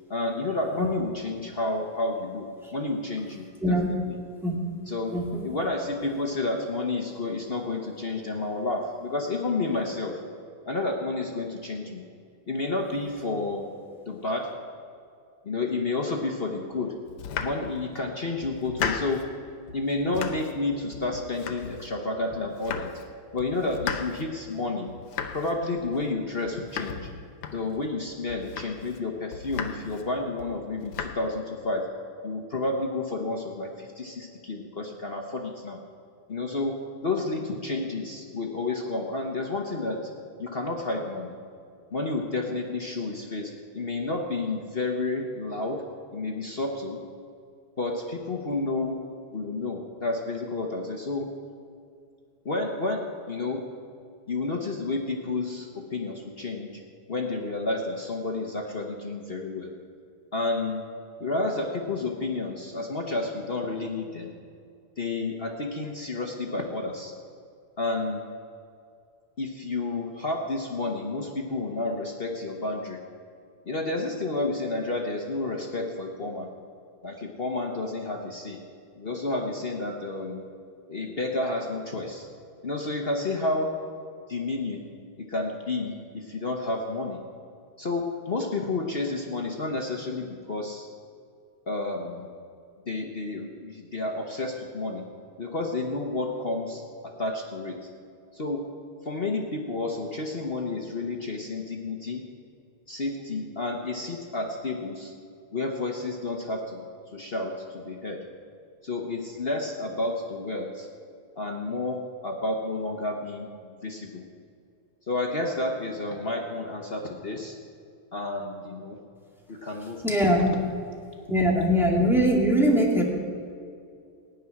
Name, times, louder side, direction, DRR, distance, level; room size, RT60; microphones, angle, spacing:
voice 1, 0.1-2.5 2.7-4.2 4.9-5.1 5.4-10.2 10.7-12.0 12.5-13.7 14.1-14.6 15.4-16.9 17.4-19.3 19.7-22.9 23.3-24.9 25.3-27.1 27.5-31.9 32.2-35.8 36.3-40.1 40.4-41.3 41.9-45.9 46.1-47.0 47.8-49.0 49.3-51.4 52.4-53.7 54.3-56.8 57.1-59.7 60.3-60.8 61.2-64.3 65.0-67.1 67.8-68.2 69.4-73.0 73.7-76.5 77.0-78.6 79.0-80.4 80.9-82.3 82.6-83.8 84.3-84.8 85.3-87.2 87.8-90.9 91.7-92.3 92.9-95.1 95.4-97.9 98.3-98.7 99.0-102.3 102.9-105.1 105.5-106.8 107.1-108.2 108.8-110.9 111.4-114.2 115.1-117.6 118.1-119.0 119.5-120.3, left 2 dB, 45° left, 1 dB, 0.8 m, -30 dB
voice 2, 3.6-3.9 4.4-4.6 5.1-5.5 120.0-120.5 121.3-123.0, equal, ahead, -2 dB, 1.9 m, -22 dB
Domestic sounds home sounds, 17.1-18.0 18.4-19.3 19.7-20.6 20.9-22.0 22.3-23.1 23.4-27.9 28.3-29.0 29.3-30.1 30.4-31.1, left 6 dB, 90° left, 1.8 m, -36 dB
16.5 x 5.5 x 9.6 m, 2.3 s
omnidirectional pair, 2.4 m